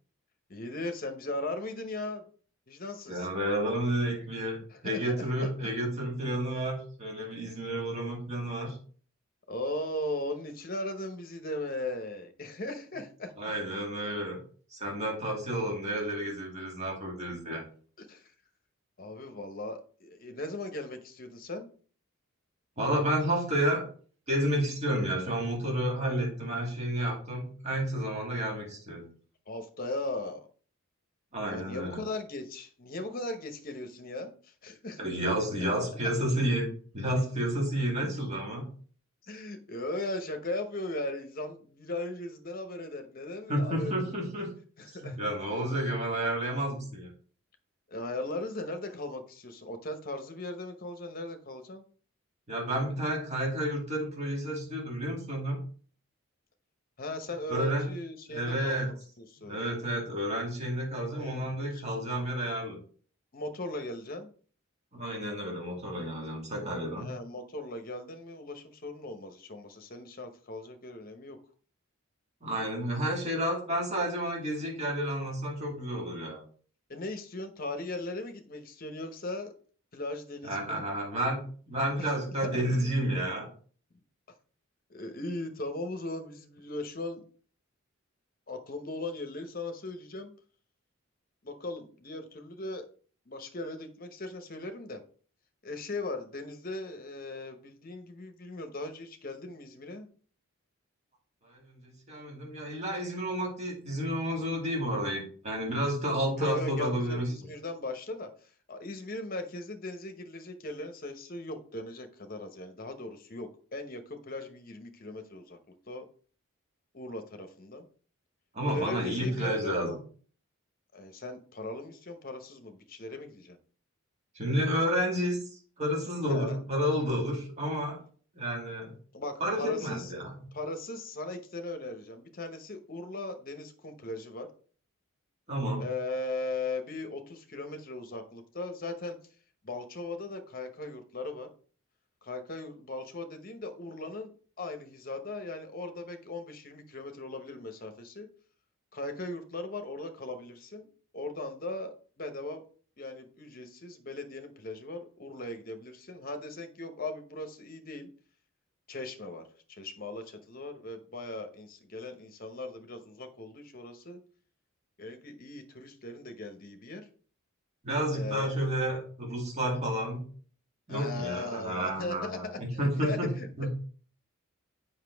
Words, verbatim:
İyidir. Sen bizi arar mıydın ya? Vicdansız. Arayalım dedik bir Ege turu, Ege turu planı var. Şöyle bir İzmir'e uğrama planı var. Oo, onun için aradın bizi demek. Aynen öyle. Senden tavsiye alalım. Nereleri gezebiliriz, ne yapabiliriz diye. Abi valla e, ne zaman gelmek istiyordun sen? Valla ben haftaya gezmek istiyorum ya. Şu an motoru hallettim, her şeyini yaptım. En kısa zamanda gelmek istiyorum. Haftaya. Ya Aynen niye bu öyle. kadar geç? Niye bu kadar geç geliyorsun ya? Yaz, yaz piyasası yeni, yaz piyasası yeni açıldı ama. Yok ya, şaka yapıyor yani. İnsan bir ay öncesinden haber eder. Neden haberimiz yok? Ya ne olacak, hemen ayarlayamaz mısın ya? E, ayarlarız da nerede kalmak istiyorsun? Otel tarzı bir yerde mi kalacaksın? Nerede kalacaksın? Ya ben bir tane K Y K yurtları projesi açılıyordu, biliyor musun onu? Ha, sen Böyle öğrenci şeyinde kalmak evet. istiyorsun. Evet evet, öğrenci şeyinde kalacağım. Ondan dolayı kalacağım yer ayarlı. Motorla geleceksin. Aynen öyle, motorla geleceğim He, Sakarya'dan. motorla geldin mi ulaşım sorunu olmaz hiç olmazsa. Senin için artık kalacak yer önemi yok. Aynen öyle. Her şey rahat. Ben sadece bana gezecek yerleri anlatsan çok güzel olur ya. E ne istiyorsun? Tarihi yerlere mi gitmek istiyorsun yoksa plaj, deniz, kum? Ben ben birazcık daha denizciyim ya. E, iyi, tamam o zaman biz, biz şu an aklımda olan yerleri sana söyleyeceğim. Bakalım, diğer türlü de başka yere de gitmek istersen söylerim de. E, şey var denizde, e, bildiğin gibi, bilmiyorum, daha önce hiç geldin mi İzmir'e? Daha önce hiç gelmedim. Ya illa İzmir olmak değil, İzmir olmak zorunda değil bu arada. Yani birazcık da alt Yo yo, tarafta da geldiysen olabiliriz. İzmir'den başla da. İzmir'in merkezde denize girilecek yerlerin sayısı yok denecek kadar az, yani daha doğrusu yok. En yakın plaj bir yirmi kilometre uzaklıkta, Urla tarafında. Ama bana iyi Önerebileceğim plaj yerler, lazım. e, sen paralı mı istiyorsun, parasız mı? Beachlere mi gideceksin? Şimdi öğrenciyiz. Parasız da olur, He. paralı da olur ama yani Bak, fark etmez parasız ya. parasız sana iki tane önereceğim. Bir tanesi Urla Deniz Kum Plajı var. Tamam. Ee, bir otuz kilometre uzaklıkta. Zaten Balçova'da da K Y K yurtları var. K Y K yurt- Balçova dediğim de Urla'nın aynı hizada. Yani orada belki on beş yirmi kilometre olabilir mesafesi. K Y K yurtları var. Orada kalabilirsin. Oradan da bedava, yani ücretsiz, belediyenin plajı var. Urla'ya gidebilirsin. Ha desen ki yok abi burası iyi değil. Çeşme var. Çeşme Alaçatı'da var ve bayağı ins- gelen insanlar da biraz uzak olduğu için orası genellikle iyi turistlerin de geldiği bir yer. Birazcık daha Ee, şöyle Ruslar falan. Yok ya. ha.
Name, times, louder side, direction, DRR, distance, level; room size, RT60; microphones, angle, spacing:
voice 1, 0.5-2.3 2.7-3.3 4.7-5.5 9.5-13.3 18.0-18.3 19.0-21.7 29.5-30.5 31.5-35.1 39.2-44.3 44.8-45.2 45.8-45.9 47.9-51.8 57.0-58.8 59.2-59.6 61.1-61.8 63.3-64.3 67.0-71.4 76.9-79.5 79.9-80.8 82.0-82.1 82.4-82.9 84.9-87.2 88.5-90.3 91.4-92.9 93.3-95.0 95.6-100.1 106.3-108.3 108.7-116.0 116.9-117.9 118.6-120.0 120.9-123.6 126.3-126.6 129.1-130.1 130.5-134.5 135.8-139.2 139.6-141.5 142.2-148.3 148.9-150.9 151.1-152.6 153.0-158.1 158.9-159.4 159.7-164.2 165.0-167.0 168.1-168.5 170.9-173.7, left 2 dB, 40° left, 7 dB, 0.9 m, -38 dB
voice 2, 3.1-4.6 4.8-8.7 13.4-14.4 14.7-17.6 22.8-23.8 24.3-29.0 31.3-32.0 35.0-36.7 36.9-38.6 43.5-44.5 45.0-47.1 52.5-55.6 57.5-57.9 58.3-58.9 59.4-62.8 64.9-67.1 72.4-76.4 80.4-83.5 101.4-107.3 118.5-120.0 124.4-125.4 125.8-128.0 128.3-128.9 129.4-130.4 135.5-135.8 167.8-170.2 170.9-173.3 173.6-173.7, right 1 dB, 30° right, -2 dB, 2.3 m, -31 dB
7.4 x 5.6 x 3.4 m, 0.43 s
head